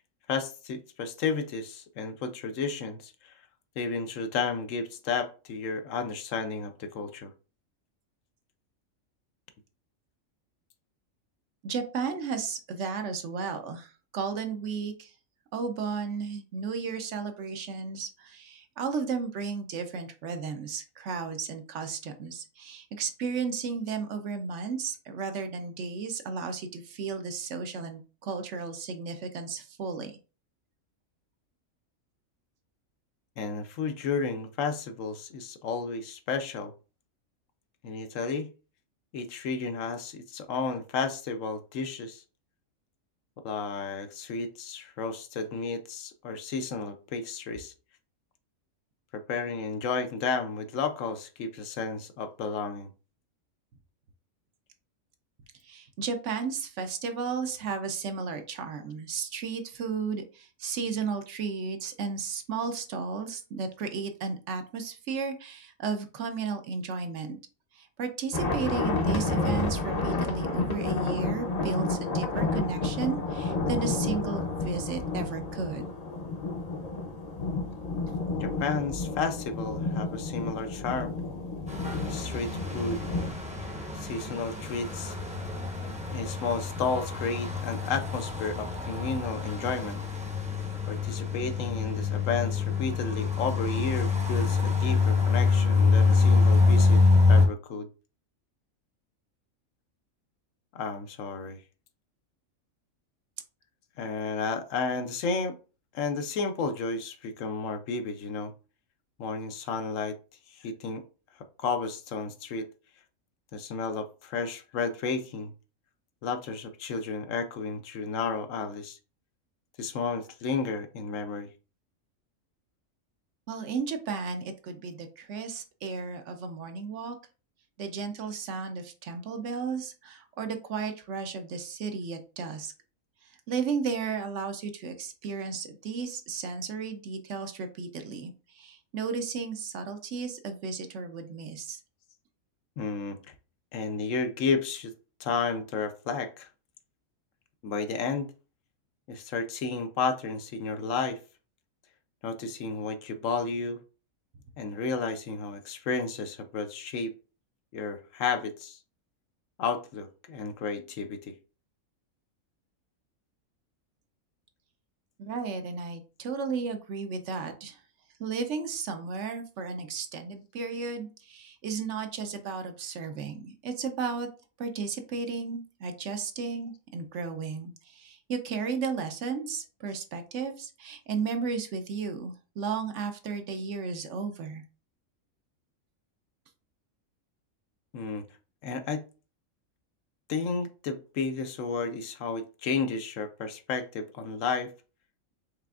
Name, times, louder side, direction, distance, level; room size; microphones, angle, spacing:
voice 1, 0.3-3.3 3.8-7.3 33.4-36.7 37.8-38.5 39.1-42.2 43.4-47.7 49.1-52.9 78.4-81.2 82.0-83.1 83.9-85.2 86.1-90.0 90.9-97.0 97.3-97.9 100.7-101.6 104.0-105.6 105.9-108.5 109.2-110.2 110.5-111.0 111.4-112.7 113.5-115.5 116.2-119.0 119.8-121.5 142.8-143.3 143.7-144.9 145.2-146.5 147.6-148.3 149.1-151.2 152.2-153.8 154.6-157.1 157.7-158.8 159.6-161.3 187.9-188.2 188.6-189.0 190.3-194.7, left 4 dB, 75° left, 1.0 m, -32 dB
voice 2, 11.6-15.1 15.5-30.2 55.6-67.4 67.7-75.8 123.5-127.2 127.8-132.7 133.2-141.8 165.2-167.8 168.2-174.3 174.6-184.6, right 5 dB, 65° right, 0.9 m, -34 dB
thunder ontop Pinnacle Mt, 68.3-83.3, left 3 dB, 40° left, 0.6 m, -31 dB
sound 1, 81.7-97.5, left 4 dB, 5° right, 0.6 m, -26 dB
4.9 x 3.3 x 2.3 m
omnidirectional pair, 1.4 m